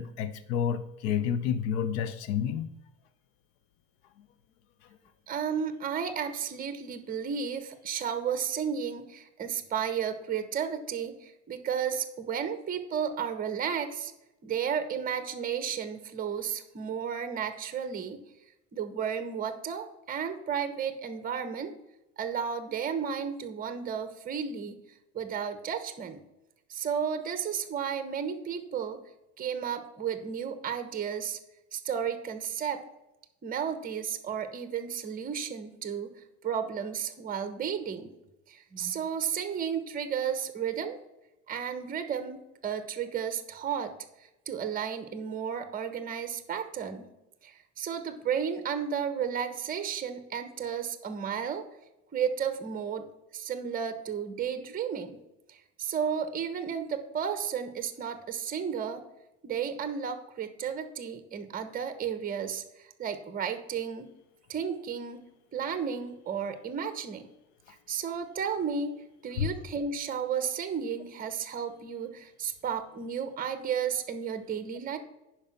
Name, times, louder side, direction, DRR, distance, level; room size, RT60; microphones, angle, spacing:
voice 1, 0.0-2.7 69.4-69.5, left 8 dB, 80° left, 12 dB, 1.0 m, -29 dB
voice 2, 5.3-14.1 14.4-18.2 18.7-21.7 22.2-24.8 25.1-26.2 26.7-29.0 29.4-31.4 31.7-32.8 33.4-36.1 36.4-38.1 38.5-41.0 41.5-43.9 44.5-47.0 47.4-51.6 52.1-53.1 53.3-55.2 55.5-59.0 59.4-64.1 64.5-65.2 65.5-67.3 67.7-68.9 69.2-75.0, right 7 dB, 25° right, 10 dB, 1.0 m, -33 dB
10.5 x 4.8 x 5.9 m, 0.94 s
supercardioid pair, 110°, 34 cm